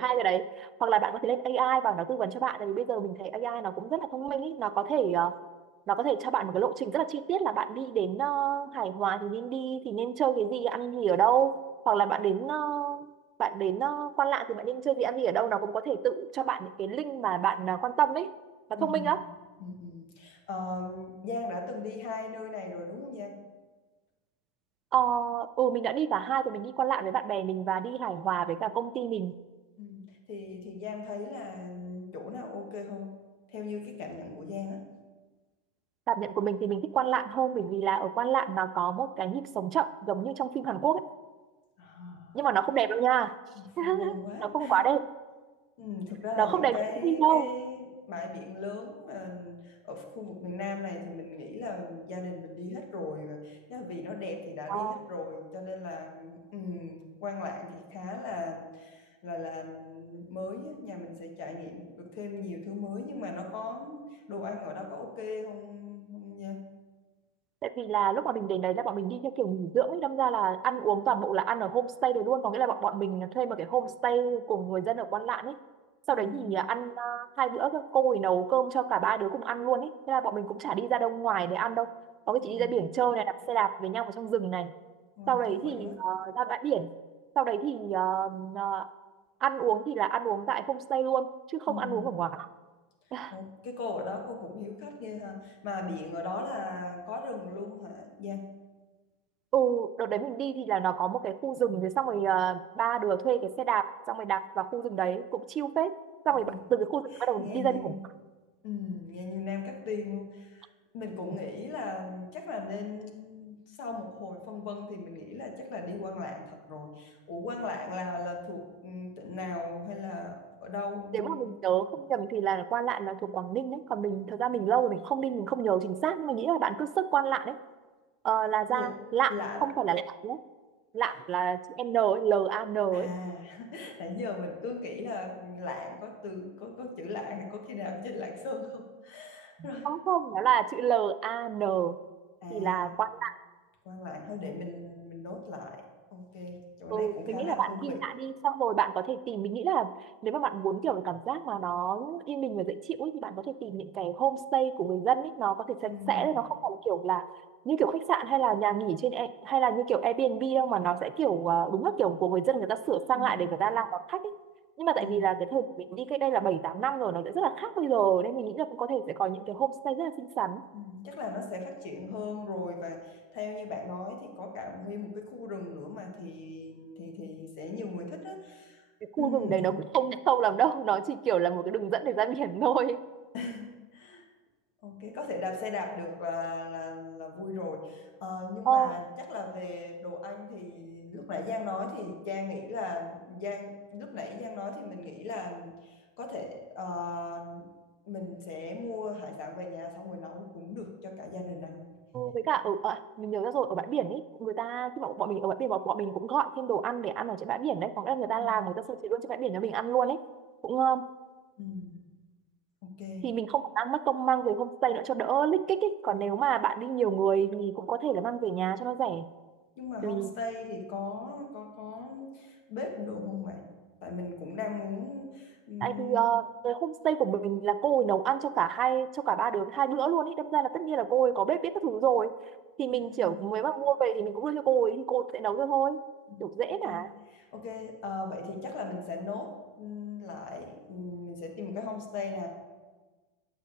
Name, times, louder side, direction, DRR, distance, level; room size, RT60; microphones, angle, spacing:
voice 1, 0.0-5.4 5.9-11.6 11.9-13.1 13.4-18.3 18.7-19.2 24.9-29.3 36.1-41.0 42.3-43.3 43.8-45.0 46.4-46.8 47.0-47.5 54.7-55.0 67.6-75.5 76.1-81.9 82.3-84.7 85.3-86.9 87.4-88.9 89.4-92.5 93.1-93.3 99.5-105.9 106.3-108.0 121.1-127.6 128.2-129.3 129.6-130.4 130.9-133.1 139.6-142.0 142.5-143.3 146.9-149.9 150.2-157.3 157.7-164.3 164.8-170.6 179.2-183.0 188.7-188.9 202.1-210.2 210.6-211.0 213.2-219.3 220.0-220.3 225.8-232.3 232.8-236.0 236.4-237.1, right 9 dB, 40° right, 12 dB, 0.3 m, -28 dB
voice 2, 18.8-19.3 19.6-23.4 29.8-33.1 33.5-34.8 41.8-42.4 43.5-44.8 45.8-66.6 76.1-76.5 82.3-82.8 85.2-86.0 91.7-92.2 93.3-98.5 106.3-106.6 107.1-107.9 108.6-110.7 110.9-121.5 128.7-128.9 129.3-129.7 131.0-131.2 132.9-139.9 142.4-142.9 143.8-145.8 146.1-148.0 155.8-156.4 163.1-163.5 165.0-165.4 170.7-178.9 179.2-179.7 183.3-184.2 184.8-197.7 198.0-201.8 208.3-208.5 211.6-212.0 212.8-213.3 219.8-223.6 224.0-226.2 232.9-233.4 236.3-236.5 236.8-237.0 237.3-239.5 239.8-242.5, left 3 dB, 65° left, 4 dB, 1.2 m, -38 dB
9.3 x 6.4 x 2.6 m, 1.3 s
hypercardioid pair, 110°, 0 cm